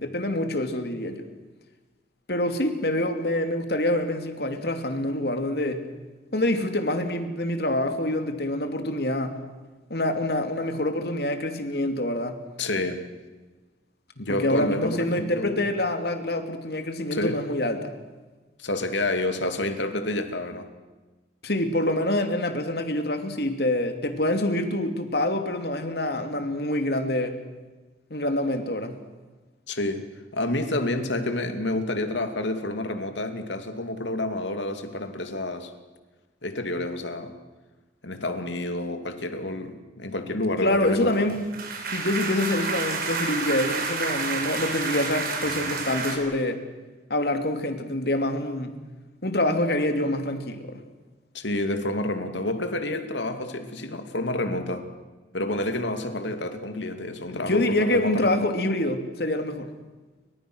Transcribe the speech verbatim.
Depende mucho de eso, diría yo. Pero sí, me veo, me, me gustaría verme en cinco años trabajando en un lugar donde, donde disfrute más de mi, de mi trabajo y donde tenga una oportunidad, una, una, una mejor oportunidad de crecimiento, ¿verdad? Sí. Yo Porque ahora mismo siendo intérprete la, la, la oportunidad de crecimiento sí. no es muy alta. O sea, se queda ahí, o sea, soy intérprete y ya está, ¿no? Sí, por lo menos en, en la empresa en la que yo trabajo, sí, te, te pueden subir tu, tu pago, pero no es una, una muy grande, un gran aumento, ¿verdad? Sí, a mí también, sabes que me, me gustaría trabajar de forma remota en mi caso como programador, algo así para empresas exteriores, o sea, en Estados Unidos o, cualquier, o en cualquier lugar. Claro, eso también, si yo supiese hacer eso, preferiría eso, no, no, no tendría esa presión constante sobre hablar con gente, tendría más un, un trabajo que haría yo más tranquilo, ¿verdad? Sí, de forma remota. ¿Vos preferís el trabajo así oficina o de forma remota? Pero ponerle que no hace falta que trates con clientes, eso, un trabajo. Yo diría que un trabajo híbrido sería lo mejor.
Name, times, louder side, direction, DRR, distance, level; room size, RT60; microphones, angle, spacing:
voice 1, 0.0-1.2 2.3-5.9 6.3-9.4 9.9-12.4 14.3-17.9 21.4-27.4 28.1-29.0 40.6-41.4 41.9-46.6 47.1-48.8 49.2-50.8 57.3-59.7, left 1 dB, 55° left, 7 dB, 2.9 m, -26 dB
voice 2, 12.6-13.0 14.2-15.6 17.1-17.4 18.6-20.7 29.7-35.7 36.4-37.3 38.0-41.3 51.3-54.9 55.3-58.5, left 2 dB, 80° left, 7 dB, 2.8 m, -29 dB
sound 1, 41.1-46.2, right 4 dB, 50° right, 4.9 m, -29 dB
30.0 x 25.0 x 6.4 m, 1.2 s
head